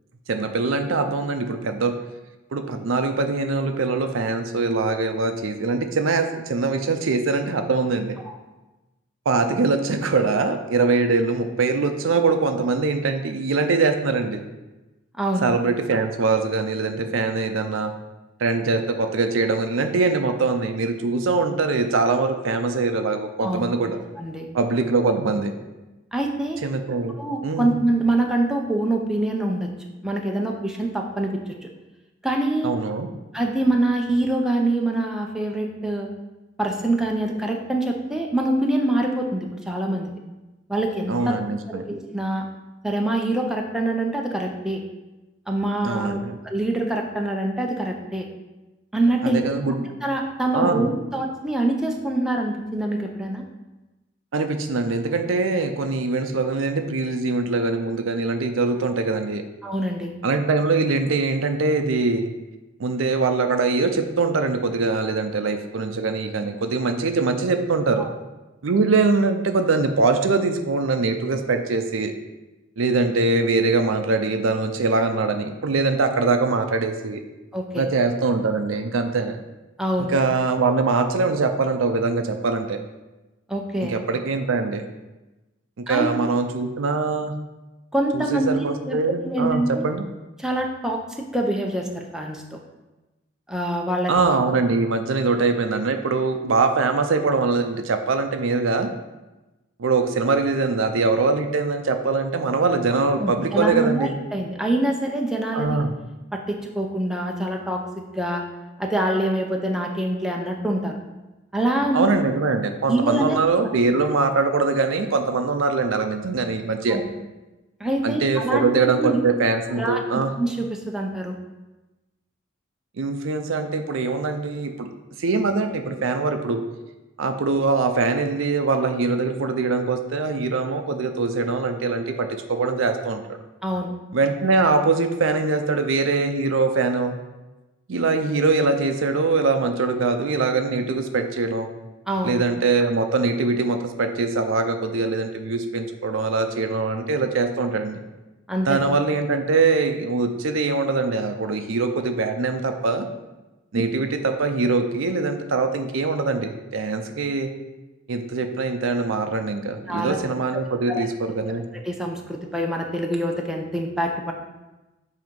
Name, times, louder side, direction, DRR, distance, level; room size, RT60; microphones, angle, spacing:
voice 1, 0.3-2.0 2.5-8.2 9.3-14.4 15.4-17.9 18.4-24.0 24.5-25.5 26.6-27.1 27.4-27.7 32.6-33.1 41.1-41.8 45.8-46.4 49.2-49.8 50.5-50.9 54.3-59.4 60.2-62.3 62.8-68.0 68.6-72.1 72.8-77.2 77.7-79.4 80.1-82.8 83.8-84.9 85.9-87.3 88.1-90.1 94.1-98.9 99.8-104.2 105.5-105.9 111.9-117.0 118.0-120.3 123.0-124.9 125.2-126.6 127.2-133.2 134.1-137.2 137.9-141.7 142.2-148.0 148.7-153.1 153.7-157.5 158.1-161.6, right 3 dB, 85° right, 7 dB, 0.6 m, -22 dB
voice 2, 24.2-24.5 26.1-26.6 27.2-29.7 30.0-31.7 32.2-32.7 33.3-36.1 36.6-40.1 40.7-41.4 41.7-42.4 42.8-44.8 45.5-46.2 46.4-48.3 48.9-49.5 50.0-53.4 59.6-60.1 68.0-68.1 77.5-77.8 79.8-80.1 83.5-83.9 85.9-86.1 87.9-88.5 88.9-89.8 90.4-92.6 93.5-94.2 103.2-105.8 106.3-107.8 108.1-108.4 108.8-111.0 111.5-112.2 112.9-113.4 116.9-117.0 117.8-118.7 119.0-119.2 119.7-120.0 120.4-121.3 133.6-133.9 142.1-142.4 148.5-148.8 159.9-160.2 160.9-161.3 161.9-164.3, right 1 dB, 5° right, 0 dB, 0.6 m, -25 dB
7.7 x 2.8 x 5.2 m, 1.1 s
head